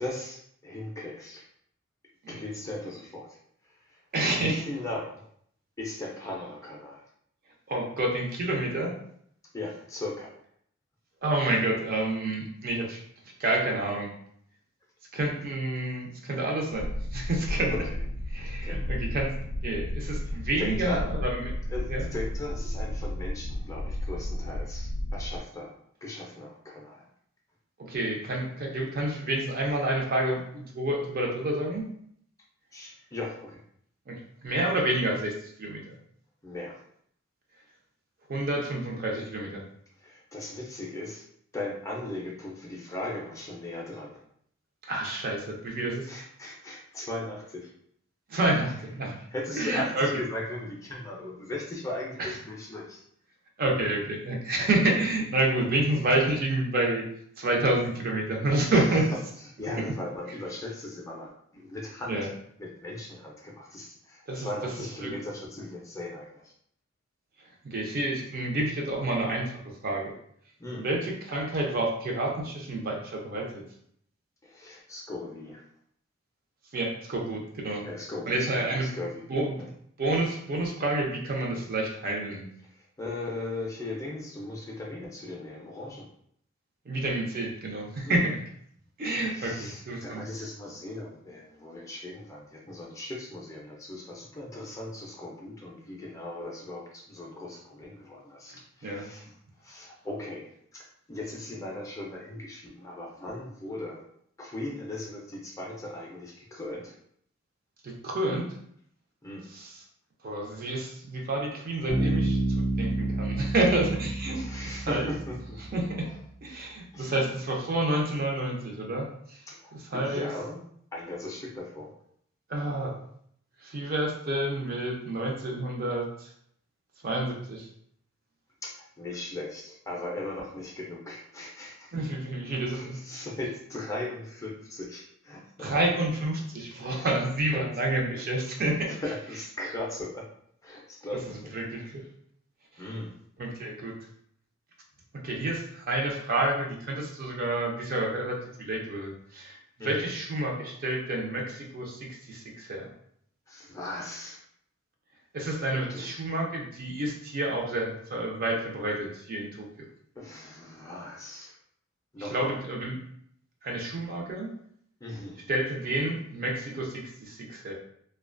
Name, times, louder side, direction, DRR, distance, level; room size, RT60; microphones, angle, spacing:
voice 1, 0.0-1.4 2.3-3.4 3.9-5.2 5.8-7.0 9.5-10.3 17.7-18.0 18.6-18.9 20.3-21.1 21.7-25.7 26.0-27.1 32.7-33.6 36.4-36.8 40.0-41.2 41.5-44.2 46.1-47.7 49.3-53.0 58.7-59.0 59.4-62.3 62.6-66.5 70.6-70.8 74.4-75.6 77.8-79.2 79.6-79.7 81.5-81.6 82.7-86.1 88.0-88.2 89.2-99.3 99.6-100.4 100.7-104.0 104.4-106.9 109.2-109.4 114.3-115.6 116.1-116.2 116.9-117.1 119.5-120.6 120.9-121.9 128.6-131.9 132.7-135.7 137.0-137.1 138.5-140.2 140.6-141.9 142.8-143.1 149.8-150.1 153.5-154.4 155.9-156.1 160.2-161.6 162.1-162.6 165.0-165.4, left 2 dB, 15° left, -2 dB, 0.4 m, -38 dB
voice 2, 4.1-4.6 7.7-8.9 11.2-13.0 13.4-14.1 15.1-17.7 18.3-19.3 19.6-21.5 21.9-22.1 27.9-31.8 34.1-34.2 34.4-35.3 35.6-35.8 38.3-39.6 44.8-46.1 48.3-49.2 49.5-50.1 52.2-52.3 53.6-57.0 57.4-59.0 62.1-62.3 64.3-64.7 65.0-65.1 67.6-69.5 69.8-70.1 70.8-73.5 76.7-77.8 78.3-78.9 79.3-79.7 80.0-82.4 86.9-88.4 89.0-90.2 98.8-99.1 107.8-108.5 109.5-109.7 110.2-112.4 112.8-114.4 114.7-115.1 115.7-116.1 116.4-119.4 119.8-120.3 122.5-122.9 123.6-126.3 127.0-127.7 131.9-133.0 135.6-138.9 141.3-142.0 143.4-143.9 145.2-149.6 149.8-152.9 155.3-159.9 162.3-163.0 163.6-164.5 165.5-167.7, right 1 dB, 45° right, 0 dB, 0.5 m, -29 dB
sound 1, 16.7-25.4, left 1 dB, 90° left, 0.3 m, -33 dB
Bass guitar, 111.9-115.6, right 2 dB, 75° right, 1.1 m, -29 dB
2.4 x 2.2 x 2.4 m, 0.66 s
head